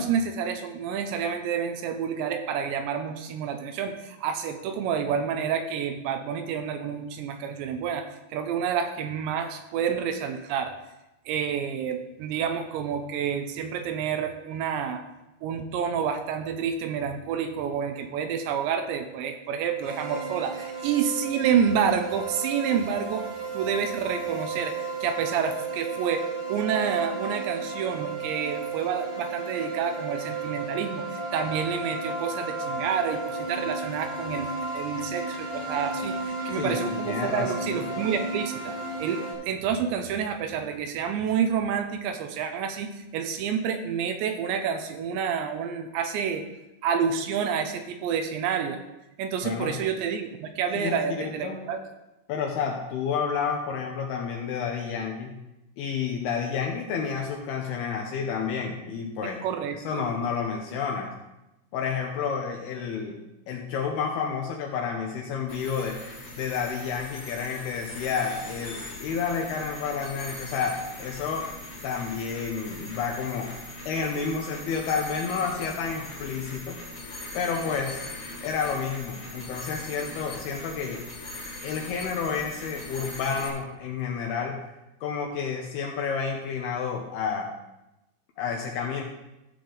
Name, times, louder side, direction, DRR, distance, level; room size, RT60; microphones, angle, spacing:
voice 1, 0.0-10.7 11.3-15.0 15.4-23.3 23.5-46.5 46.8-48.8 49.2-51.8 59.2-60.0, right 7 dB, 80° right, 6 dB, 2.8 m, -29 dB
sound 1, 19.8-39.3, right 3 dB, 20° left, 3.1 m, -33 dB
voice 2, 36.6-37.8 49.4-49.8 50.8-51.6 52.3-55.3 55.8-59.4 59.8-61.1 61.7-66.0 66.4-68.8 69.0-71.5 71.8-76.8 77.3-78.0 78.4-81.0 81.6-84.6 85.0-87.5 88.4-89.0, left 6 dB, 75° left, 1 dB, 2.4 m, -30 dB
sound 2, 65.5-83.5, left 2 dB, 40° left, 3.4 m, -40 dB
14.5 x 6.8 x 3.9 m, 0.96 s
omnidirectional pair, 5.4 m